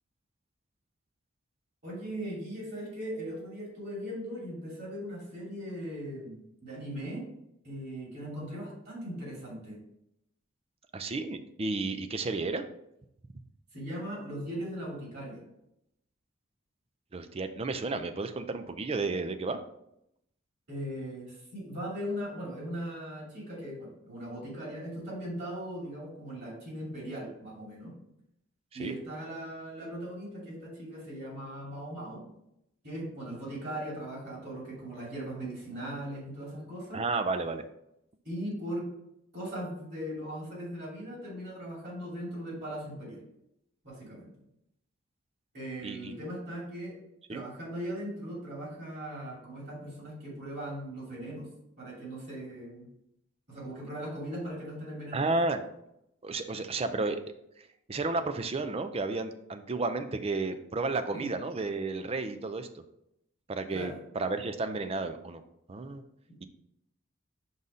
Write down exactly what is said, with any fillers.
Oye, Guille, ¿sabes qué? El otro día estuve viendo y empecé a ver una serie de anime eh, que la encontré bastante interesante. ¿Así? ¿Y, y qué serie era? Se llama Los diarios de la boticaria. Los diarios. No me suena, ¿me puedes contar un poquillo de, de qué va? Eh, sí, va de una, bueno, es una chica que, bueno, es una boticaria. Esto está ambientado, digamos, como en la China imperial, más o menos. Y ¿Sí? está la, la protagonista, que esta chica se llama Mao Mao, que, bueno, es boticaria, trabaja todo lo que es como las hierbas medicinales y todas esas cosas. Ah, vale, vale. Y por cosas de los azares de la vida termina trabajando dentro del Palacio Imperial, básicamente. Y, El y- tema está que ¿sí? trabajando ahí adentro, trabaja como estas personas que prueban los venenos para que no se, o sea, como que prueban las comidas para que no estén envenenadas. Ah, o sea, o sea- o sea, pero eh, esa era una profesión, ¿no? Que había antiguamente que prueban la Sí, comida, ¿no? Del rey y todo esto, para que, claro. para ver si está envenenado o no. Ah, y,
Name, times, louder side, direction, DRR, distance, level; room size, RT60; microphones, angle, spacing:
voice 1, 1.8-7.2 7.6-9.8 13.7-15.4 20.7-27.9 28.7-32.2 32.8-37.0 38.2-38.9 39.3-43.2 43.8-44.3 45.5-47.0 47.3-51.5 51.8-52.9 53.5-55.3 61.1-61.3 63.7-64.0 66.3-66.5, equal, 50° right, -4 dB, 2.6 m, -39 dB
voice 2, 10.9-12.6 17.1-19.6 28.7-29.0 36.9-37.6 45.8-46.1 47.3-47.4 55.1-55.6 56.2-57.2 57.6-62.7 63.5-65.4 65.7-66.0, right 3 dB, 30° right, 9 dB, 0.4 m, -32 dB
5.5 x 4.0 x 4.9 m, 0.80 s
head